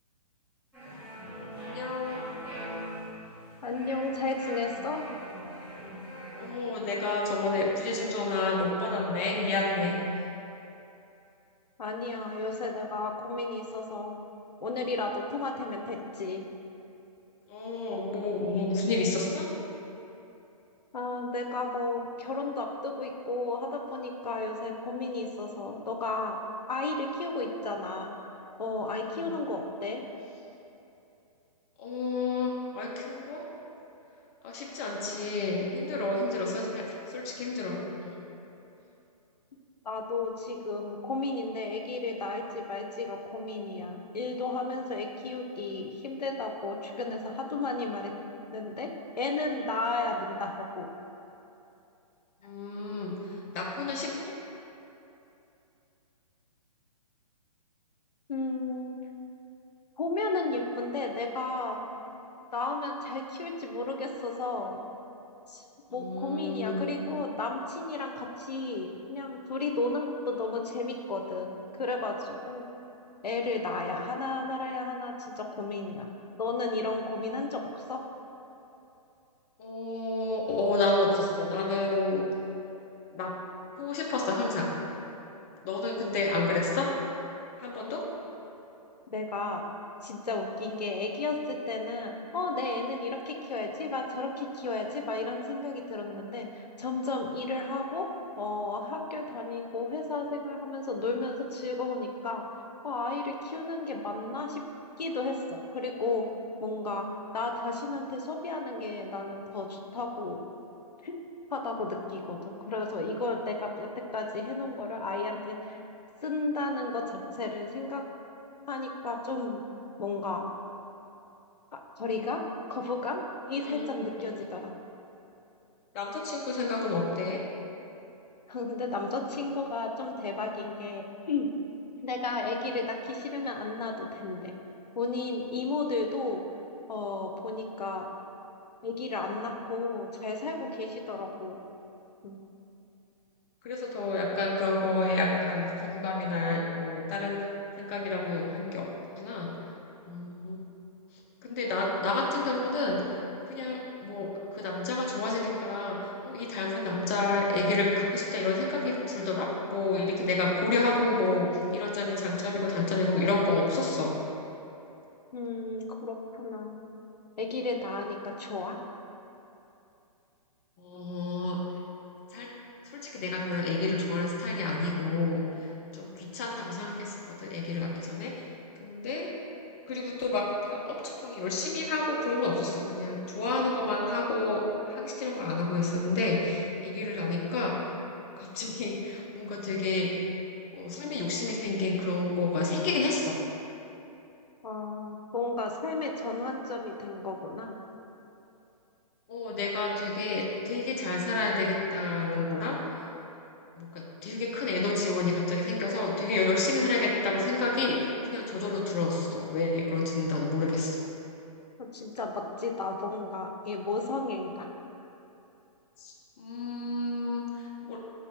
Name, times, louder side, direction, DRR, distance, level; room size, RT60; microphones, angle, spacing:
sound 1, 0.7-6.6, right 1 dB, 10° right, 1.1 m, -42 dB
voice 1, 1.6-2.2 6.4-10.0 17.5-19.5 29.1-29.3 31.8-33.5 34.4-38.1 50.1-50.2 52.4-53.1 53.5-54.3 65.9-66.8 79.6-82.3 83.1-83.3 83.8-84.7 85.6-86.9 87.6-88.0 123.6-123.8 125.9-127.4 143.6-147.4 147.8-148.9 149.2-149.5 150.1-150.6 151.4-153.2 153.5-164.2 170.8-171.6 172.3-172.5 172.9-175.4 175.9-178.3 178.8-179.3 179.9-187.7 188.4-190.2 190.7-193.4 199.3-202.8 203.8-211.0 216.0-217.5 217.8-218.0, left 3 dB, 20° left, -2 dB, 0.4 m, -30 dB
voice 2, 3.6-5.0 11.8-14.2 14.6-16.4 20.9-26.4 26.7-28.1 28.6-30.0 39.8-48.1 48.5-48.9 49.2-50.9 58.3-58.9 60.0-61.9 62.5-64.8 65.5-65.6 65.9-72.6 73.2-76.1 76.4-77.6 77.9-78.0 89.1-89.6 90.0-98.1 98.4-102.4 102.8-104.6 105.0-106.2 106.6-107.1 107.3-110.4 111.0-111.2 111.5-115.8 116.2-118.0 118.7-119.6 120.0-120.5 122.0-122.4 122.7-123.2 123.5-124.8 128.5-131.5 132.0-134.5 135.0-136.4 136.9-138.1 138.8-141.6 142.2-142.4 165.3-166.8 167.4-168.8 194.6-197.8 211.8-214.7, left 3 dB, 90° left, 3 dB, 0.5 m, -33 dB
3.6 x 3.0 x 4.3 m, 2.8 s
figure-of-eight pair, 135°, 20 cm